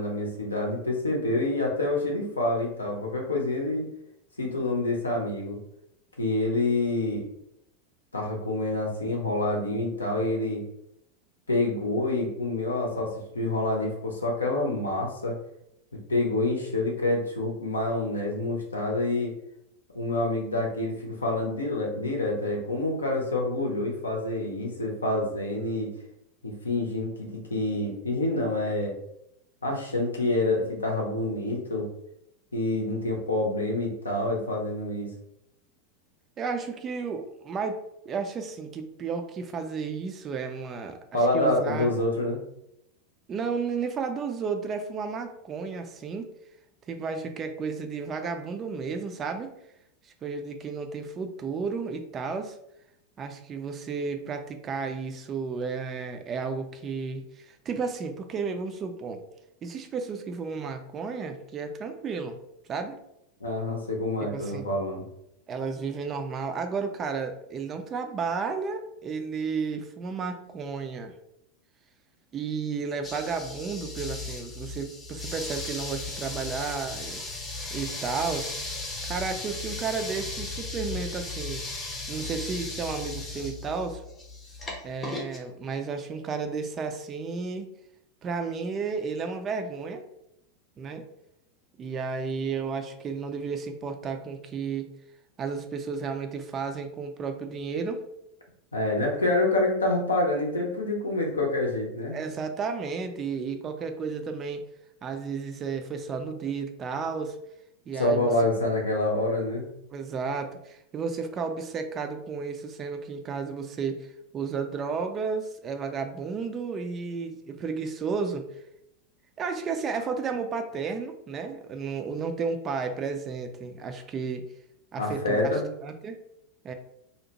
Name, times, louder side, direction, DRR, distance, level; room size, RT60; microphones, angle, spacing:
voice 1, 0.0-3.8 4.4-5.6 6.2-7.2 8.1-10.6 11.5-15.4 16.1-19.3 19.9-25.9 26.4-28.9 29.6-31.9 32.5-35.1 41.1-42.4 63.4-65.0 98.7-102.2 108.0-109.6 125.0-125.6, left 2 dB, 75° left, 0 dB, 0.6 m, -27 dB
voice 2, 36.4-37.8 38.1-41.0 41.3-41.9 43.3-46.3 46.9-49.5 50.0-52.6 53.2-59.2 59.6-62.4 62.7-63.0 64.2-64.7 65.5-71.1 72.3-78.5 79.0-81.6 82.1-84.0 84.8-87.7 88.2-90.0 90.8-91.0 91.8-94.9 95.4-98.0 102.1-104.7 105.0-107.4 107.9-108.3 109.9-118.5 119.4-124.5 124.9-125.6 125.8-126.2 126.6-126.7, right 5 dB, 30° right, 6 dB, 0.3 m, -32 dB
scrabble and soft sand pour, 73.0-85.4, left 2 dB, 20° left, 0.6 m, -36 dB
2.7 x 2.1 x 2.8 m, 0.79 s
figure-of-eight pair, 85°, 0 cm